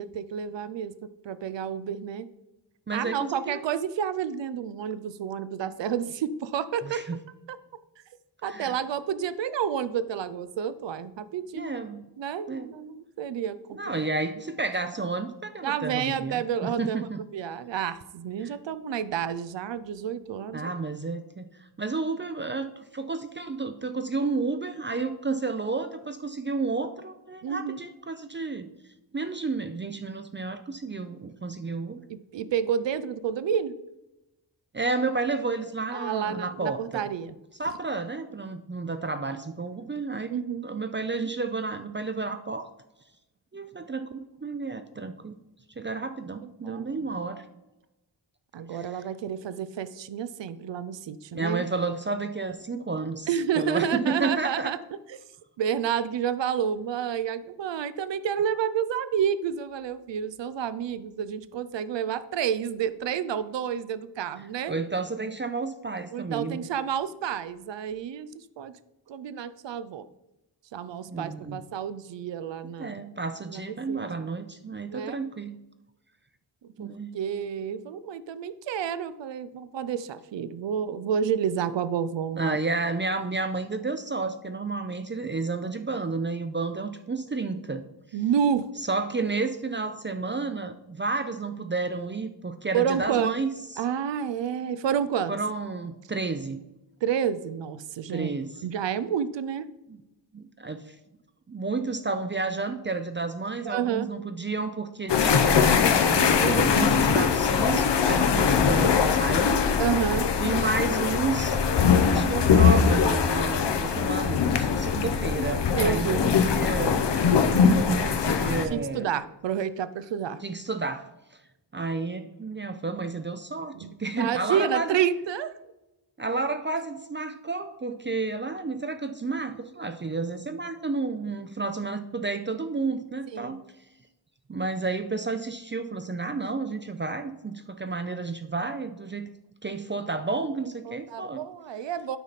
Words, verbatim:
Eu tenho que levar mesmo pra pegar Uber, né? Mas Ah, aí não, você qualquer coisa enfiava ele dentro de um ônibus, o ônibus da Serra do Cipó. Até Lagoa, podia pegar o ônibus até Lagoa Santa, uai, rapidinho, É, né? é. Não seria Não, e complicado. aí se pegasse um ônibus, pegava Já até a vem até rodoviária. pela até rodoviária. Ah, esses meninos já estão na idade, já, dezoito anos. Ah, mas é que- mas o Uber, eh, foi conseguiu, tu conseguiu um Uber, aí cancelou, depois conseguiu um outro, aí Uhum. rapidinho, coisa de menos de me- vinte minutos, meia hora, conseguiu, conseguiu o Uber. E, e pegou dentro do condomínio? É, meu pai levou eles lá Ah, lá na, na na, na porta, portaria. só pra, né, pra não, não dar trabalho assim pro Uber, aí Uhum. o meu pai, a gente levou na, meu pai levou na porta, e foi tranquilo, aí vieram tranquilo, chegaram rapidão, deu nem uma hora. Agora ela vai querer fazer festinha sempre lá no sítio, Minha mãe né? falou que só daqui a cinco anos que ela vai. Bernardo que já falou, mãe, a- mãe, também quero levar meus amigos. Eu falei, "Ô, filho, seus amigos, a gente consegue levar três, de- três não, dois dentro do carro, Ou né? então você tem que chamar os pais Ou então tem que também, chamar os pais. Aí a gente pode combinar com sua avó. Chamar os pais para né? passar o dia lá na, É, passa o lá dia e no vai embora à sítio, noite, aí tá né? tranquilo, né? Porque ele falou, mãe, também quero. Eu falei, "Bom, pode deixar, filho, vou, vou agilizar com a vovó Ah, e a minha, minha mãe ainda deu sorte, porque normalmente eles eles andam de bando, né? E o bando é um, tipo uns trinta. nu. Só que nesse final de semana, vários não puderam ir porque era Dia Foram das quantos? Mães. Ah, é. E foram quantos? Foram treze. treze? Nossa, gente, treze. já é muito, né? Aí, muitos estavam viajando, porque era Dia das Mães, alguns Aham. não podiam porque tinha Aham. e mais uns tinham prova na segunda-feira. Aí Tinha que é, estudar, aproveitar para estudar. tinha que estudar. Aí minha falou, mãe, você deu sorte, porque a Laura Imagina, quase, trinta. a Laura quase desmarcou, porque ela, ah, mas será que eu desmarco? Eu falei, ah, filha, às vezes você marca num, num final de semana que puder ir todo mundo, né, Sim. tal. Mas aí o pessoal insistiu, falou assim, ah, não, a gente vai, de qualquer maneira a gente vai, do jeito que quem for tá bom, que não sei o que, Então, e tá foi. bom, aí é bom.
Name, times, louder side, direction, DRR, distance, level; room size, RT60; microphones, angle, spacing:
voice 1, 0.0-2.3 2.9-7.2 7.5-7.6 8.4-11.7 12.2-13.9 15.6-17.1 17.3-20.7 27.4-27.8 32.1-33.7 35.9-37.3 40.3-40.7 46.6-46.9 48.5-51.7 53.3-54.8 55.1-55.2 55.6-64.7 66.1-68.7 69.1-70.1 70.7-73.0 73.5-74.0 74.9-75.2 76.6-82.6 88.1-88.7 92.7-93.4 93.8-95.3 97.0-98.3 98.6-99.7 103.6-104.1 109.8-110.3 115.8-116.2 118.7-120.4 123.7-125.5 133.3-133.6 140.8-142.2, right 8 dB, 85° right, 14 dB, 0.5 m, -30 dB
voice 2, 2.9-3.6 6.8-7.2 8.5-8.8 11.5-12.0 12.5-12.7 13.8-17.2 18.4-18.6 20.5-28.7 29.1-32.0 34.7-37.0 37.6-40.3 40.6-42.7 43.5-45.4 45.8-47.4 48.7-49.0 51.3-53.3 53.6-54.7 64.7-66.7 71.1-71.6 72.8-75.6 76.8-77.1 82.4-87.8 88.9-93.5 95.3-96.6 98.1-98.5 99.9-100.0 100.3-101.0 101.5-105.7 106.1-109.6 110.4-111.6 112.1-117.0 117.8-119.1 120.4-121.1 121.7-125.0 126.2-133.6 134.5-139.3 139.6-141.5, right 3 dB, 25° right, 8 dB, 0.4 m, -31 dB
sound 1, 105.1-118.7, left 6 dB, 75° left, 0.8 m, -22 dB
9.3 x 5.6 x 4.0 m, 0.97 s
wide cardioid pair, 115°, 42 cm